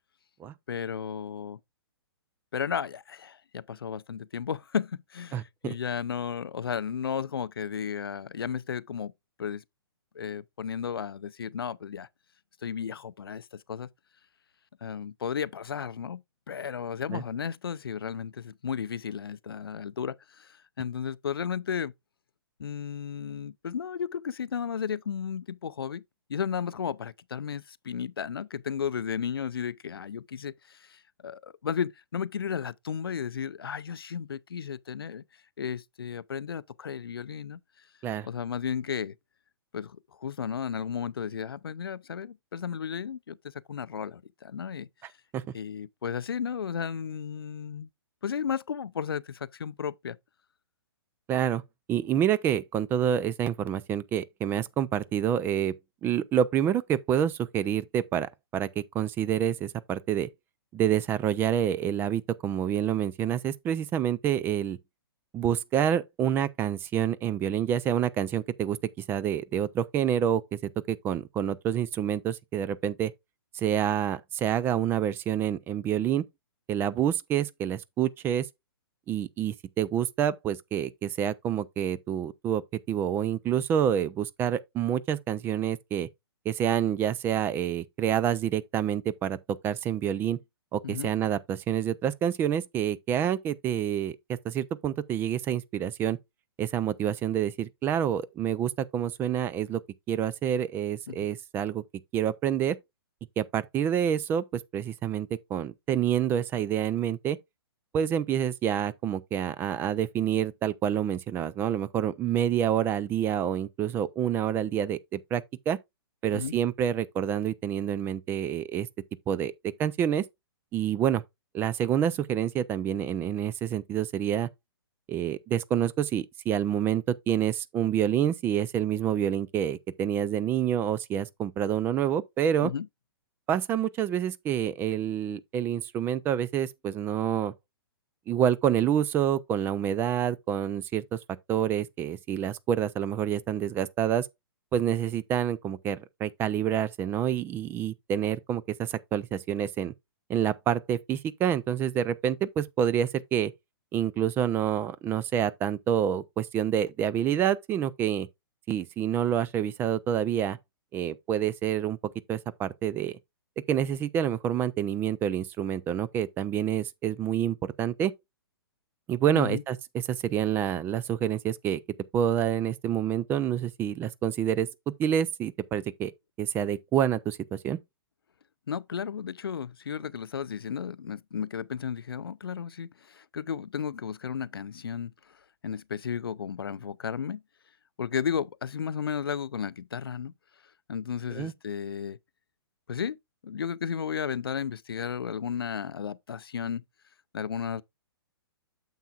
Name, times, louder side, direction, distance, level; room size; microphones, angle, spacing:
voice 1, 0.7-1.6 2.5-9.1 9.4-9.6 10.1-12.1 12.6-13.9 14.8-21.9 22.6-26.0 26.3-35.2 35.6-37.9 38.2-39.2 39.7-44.9 45.5-47.9 48.2-50.2 90.8-91.1 101.1-101.3 116.3-116.6 132.6-132.9 169.3-169.6 178.7-187.4 188.0-190.3 190.9-192.2 192.9-193.2 193.4-196.8 197.3-197.8, left 7 dB, 70° left, 0.5 m, -34 dB
voice 2, 5.3-5.7 17.1-17.2 38.0-38.3 45.3-45.4 51.3-51.6 51.9-55.7 56.0-60.3 60.7-64.8 65.3-68.8 69.1-73.1 73.5-76.2 76.7-78.5 79.1-82.6 82.9-86.1 86.5-89.4 89.6-90.4 90.7-94.2 94.4-96.2 96.6-99.8 100.1-101.8 102.1-102.8 103.4-107.4 107.9-115.8 116.2-118.9 119.3-119.5 119.8-120.2 120.7-121.2 121.5-124.5 125.1-132.7 133.5-137.5 138.3-141.2 141.5-144.3 144.7-149.9 150.3-153.5 153.9-158.3 158.7-160.6 160.9-162.0 162.3-163.2 163.7-168.1 169.1-169.8 170.1-171.8 172.1-176.1 176.4-177.8 191.3-191.5, right 10 dB, 15° right, 0.4 m, -27 dB
9.0 x 7.2 x 2.4 m
figure-of-eight pair, 120°, 13 cm